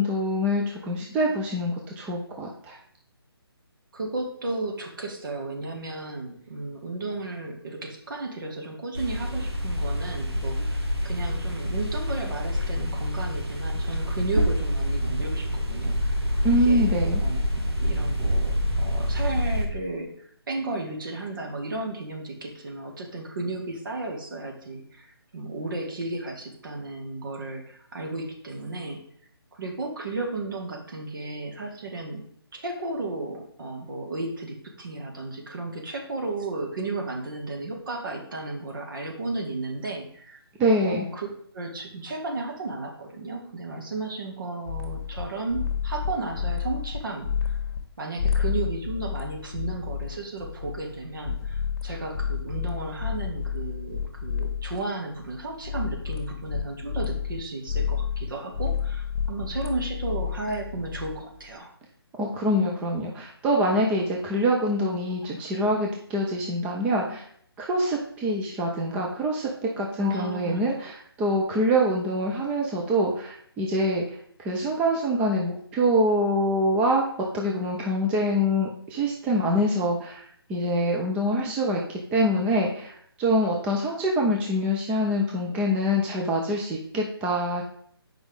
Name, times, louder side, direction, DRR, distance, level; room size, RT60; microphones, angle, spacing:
voice 1, 0.0-2.8 16.4-17.2 40.6-41.1 62.2-67.2 67.6-80.2 80.5-87.6, equal, 10° right, -1 dB, 0.6 m, -25 dB
voice 2, 3.9-16.2 16.5-16.9 17.2-17.4 17.8-29.0 29.5-32.2 32.5-40.4 40.8-41.3 41.5-47.6 48.0-61.7 70.0-70.7, right 2 dB, 55° right, 1 dB, 2.1 m, -34 dB
sound 1, 8.9-19.7, left 1 dB, 85° right, 2.0 m, -26 dB
sound 2, 44.7-45.2 45.5-47.8 48.2-54.9 55.2-57.4 57.7-61.4, left 7 dB, 35° left, 1.6 m, -30 dB
7.9 x 5.2 x 4.9 m, 0.64 s
figure-of-eight pair, 150°, 13 cm